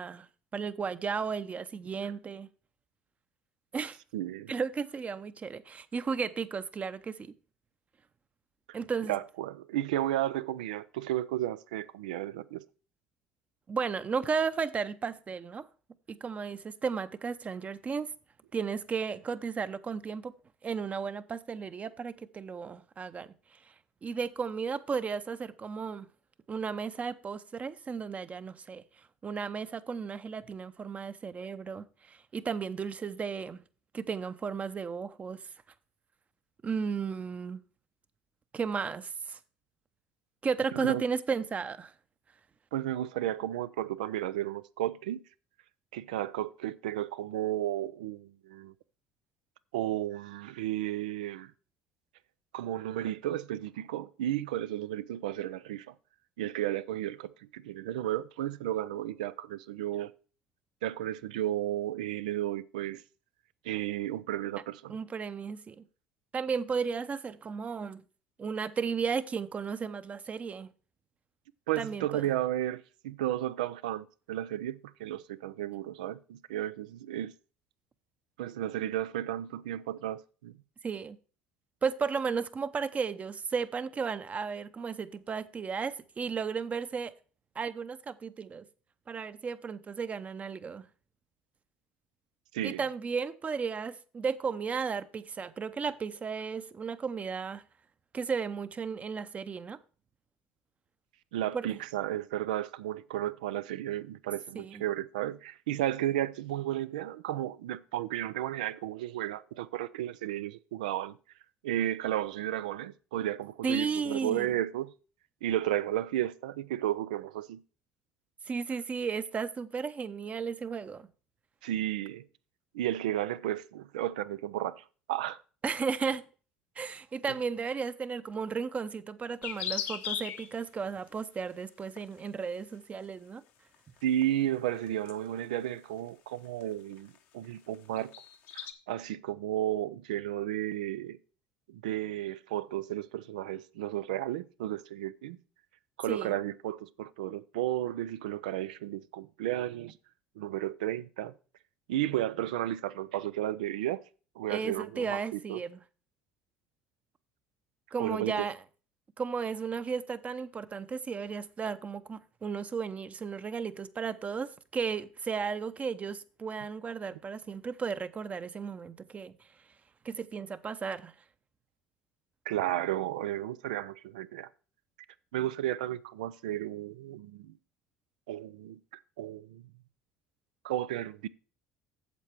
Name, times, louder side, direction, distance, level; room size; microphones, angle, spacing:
voice 1, 0.0-2.5 3.7-4.0 4.5-7.3 8.7-9.2 13.7-15.7 16.1-18.1 18.5-20.3 20.6-23.7 24.0-26.1 26.5-33.6 33.9-35.4 36.6-37.6 38.5-39.4 40.4-41.9 64.9-65.8 66.3-68.0 68.4-70.7 71.8-72.3 80.8-81.2 81.8-87.1 87.5-88.7 89.1-90.9 92.6-97.6 98.1-99.8 101.5-101.8 104.5-104.8 113.6-114.5 118.5-121.1 125.6-126.2 126.8-133.4 146.1-146.3 154.5-155.8 157.9-158.6 159.2-169.4 170.0-171.1, right 5 dB, 35° right, 0.7 m, -34 dB
voice 2, 4.1-4.5 9.1-12.6 40.7-41.0 42.7-45.2 45.9-48.7 49.7-51.5 52.5-55.9 56.4-60.1 60.8-63.0 63.6-65.0 71.7-77.3 78.4-80.6 92.5-92.8 101.3-111.2 111.6-114.9 115.4-117.6 121.6-122.2 122.7-125.4 134.0-138.1 138.5-141.2 141.7-145.4 146.0-149.9 150.4-151.3 151.9-154.0 154.4-155.6 158.0-158.4 172.5-174.5 175.3-177.5 178.3-178.8 179.2-179.6 180.6-181.3, right 13 dB, 90° right, 0.4 m, -33 dB
sound 1, 129.4-130.5 132.0-132.3 133.7-134.2 134.9-135.1 135.8-135.9 136.6-136.7 136.9-137.2 137.4-138.7, left 9 dB, 75° left, 1.1 m, -36 dB
8.3 x 7.4 x 4.5 m
hypercardioid pair, 75°, 4 cm